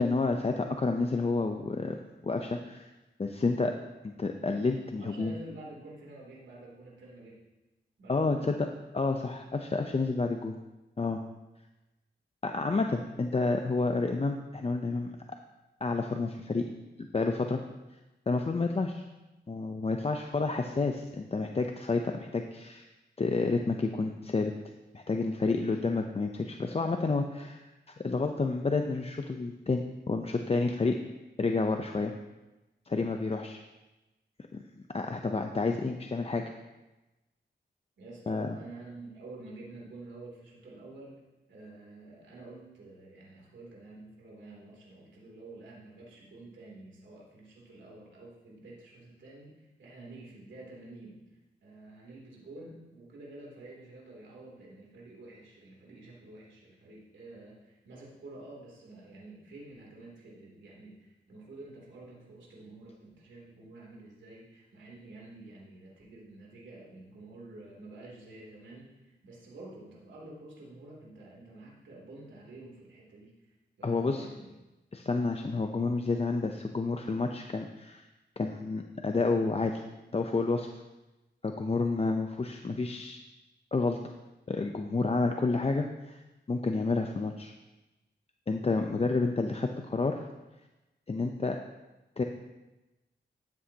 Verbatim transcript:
إن هو ساعتها أكرم نزل هو و وقفشة، بس أنت أنت قلّلت من اه اللي الهجوم. نزل بعد الجون فينا ما جه، بعد الجون التاني ما جه، بعد آه الجون تصدّق، التاني. آه صح، قفشة قفشة نزل بعد الجون. آه. ع عامةً أنت هو ر إمام، إحنا قُلنا إمام أعلى فورمة في الفريق بقى له فترة، فالمفروض ما يطلعش، وما يطلعش في وضع حساس. أنت محتاج تسيطر، محتاج ت رتمك يكون ثابت، محتاج إن الفريق اللي قدّامك ما يمسكش. بس هو عامةً هو الغلطة من بدأت من الشوط التاني. هو من الشوط التاني الفريق رجع ورا شوية، الفريق ما بيروحش. أ طب أنت عايز إيه؟ مش هتعمل حاجة. يا اسطى انا اول ما جبنا الجون الاول في الشوط الاول، آه انا قلت، آه، يعني اخويا كان قاعد بيتفرج معايا على الماتش، انا قلت له لو الاهلي ما جابش جون تاني سواء في الشوط الاول او في بدايه الشوط التاني، احنا هنيجي في الدقيقه تمانين، آه هنلبس جون، وكده كده الفريق مش هيقدر يعوض، لان الفريق وحش، الفريق شكله وحش، الفريق آه ماسك كرة، اه بس ما يعني فين الهجمات في يعني. المفروض انت في ارضك في وسط جمهورك، انت شايف الجمهور عامل ازاي، مع ان يعني يعني نتيجة نتيجة ان الجمهور ما بقاش زي زمان، بس برضه انت في ارضك وسط جمهورك، انت انت معاك بونت عليهم في الحتة دي. هو بص، فيعني استنى، عشان هو الجمهور مش زي زمان، بس الجمهور في الماتش كان كان أداؤه عالي، أداؤه فوق الوصف. فالجمهور ما ما فيهوش ما فيش غلطة. الجمهور عمل كل حاجة ممكن يعملها في الماتش. أنت مدرب، أنت اللي خدت قرار إن أنت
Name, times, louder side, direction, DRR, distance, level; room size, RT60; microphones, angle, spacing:
voice 1, 0.0-2.9 3.2-3.7 4.0-5.3 8.1-8.7 8.9-10.6 11.0-11.2 12.4-15.1 15.8-16.7 17.1-17.6 18.3-19.0 19.5-22.9 23.2-24.5 24.9-27.7 28.0-31.0 31.4-32.1 32.9-33.6 34.5-34.6 34.9-36.4 38.3-38.6 73.8-74.3 74.9-78.0 78.4-79.8 80.1-80.8 81.4-83.2 83.7-84.0 84.5-86.2 86.5-87.5 88.5-90.3 91.1-91.6 92.2-92.3, left 3 dB, 30° left, 4 dB, 0.6 m, -29 dB
voice 2, 5.0-7.4 8.0-8.6 38.0-41.2 41.5-51.2 51.6-73.3 73.8-74.5, right 2 dB, 90° right, -4 dB, 3.0 m, -49 dB
12.5 x 8.6 x 2.9 m, 1.1 s
cardioid pair, 75°, 19 cm